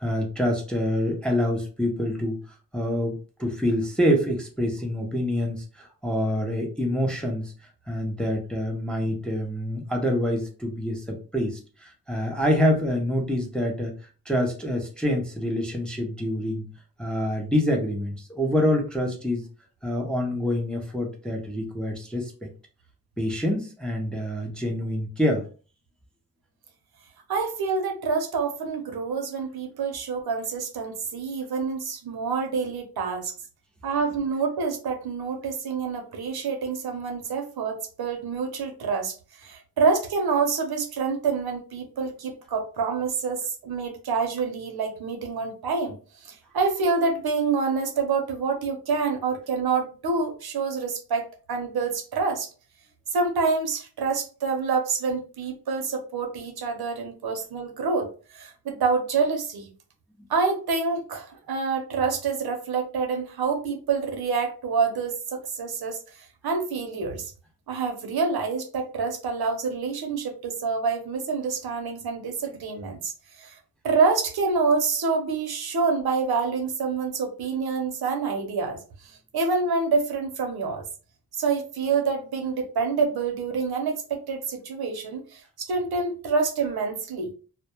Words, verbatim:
Uh, trust uh, allows people to uh, to feel safe expressing opinions or uh, emotions and that uh, might um, otherwise to be suppressed. Uh, I have uh, noticed that uh, trust uh, strengthens relationship during uh, disagreements. Overall, trust is uh, ongoing effort that requires respect, patience, and uh, genuine care. I feel that trust often grows when people show consistency even in small daily tasks. I have noticed that noticing and appreciating someone's efforts build mutual trust. Trust can also be strengthened when people keep co- promises made casually, like meeting on time. I feel that being honest about what you can or cannot do shows respect and builds trust. Sometimes trust develops when people support each other in personal growth without jealousy. I think uh, trust is reflected in how people react to others' successes and failures. I have realized that trust allows a relationship to survive misunderstandings and disagreements. Trust can also be shown by valuing someone's opinions and ideas, even when different from yours. So I feel that being dependable during unexpected situation strengthens trust immensely.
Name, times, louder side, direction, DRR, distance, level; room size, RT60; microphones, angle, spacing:
voice 1, 0.0-2.4 2.7-7.5 7.9-13.9 14.3-16.7 17.0-19.5 19.8-22.5 23.2-25.5, left 1 dB, 5° left, 1 dB, 0.3 m, -26 dB
voice 2, 27.3-33.3 33.8-45.9 46.2-52.5 53.1-59.7 60.3-67.3 67.7-73.5 73.8-80.8 81.3-85.4 85.7-87.3, right 4 dB, 85° right, 4 dB, 0.7 m, -27 dB
2.1 x 2.1 x 2.9 m, 0.38 s
wide cardioid pair, 165°, 36 cm